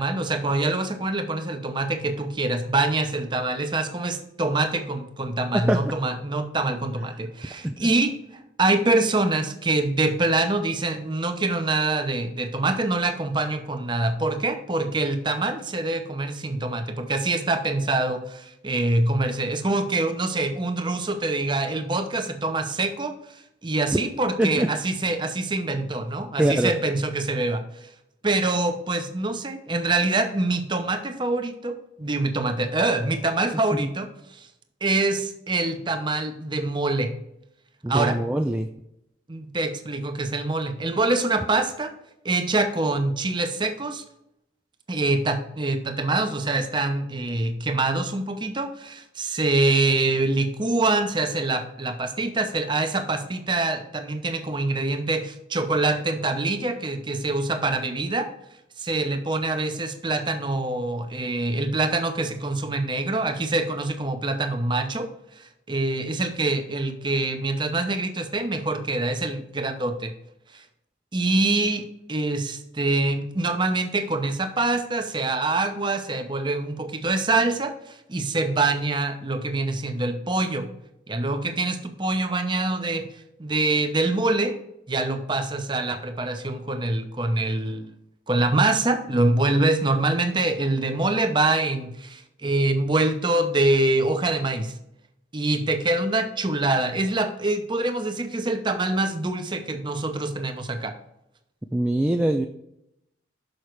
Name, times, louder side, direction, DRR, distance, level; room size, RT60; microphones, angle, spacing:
voice 1, 0.0-27.6 28.2-34.5 34.8-37.1 37.9-38.2 39.3-41.9 42.2-44.0 44.9-58.3 58.8-65.1 65.4-70.1 70.5-70.6 71.1-80.7 81.1-83.1 83.4-84.6 84.9-87.9 88.3-94.7 95.3-100.9, right 2 dB, 25° right, 7 dB, 0.7 m, -25 dB
voice 2, 24.4-24.7 26.4-26.7 33.7-33.9 37.8-38.7 101.7-102.4, right 1 dB, 10° right, 3 dB, 0.3 m, -23 dB
6.5 x 5.6 x 4.6 m, 0.81 s
head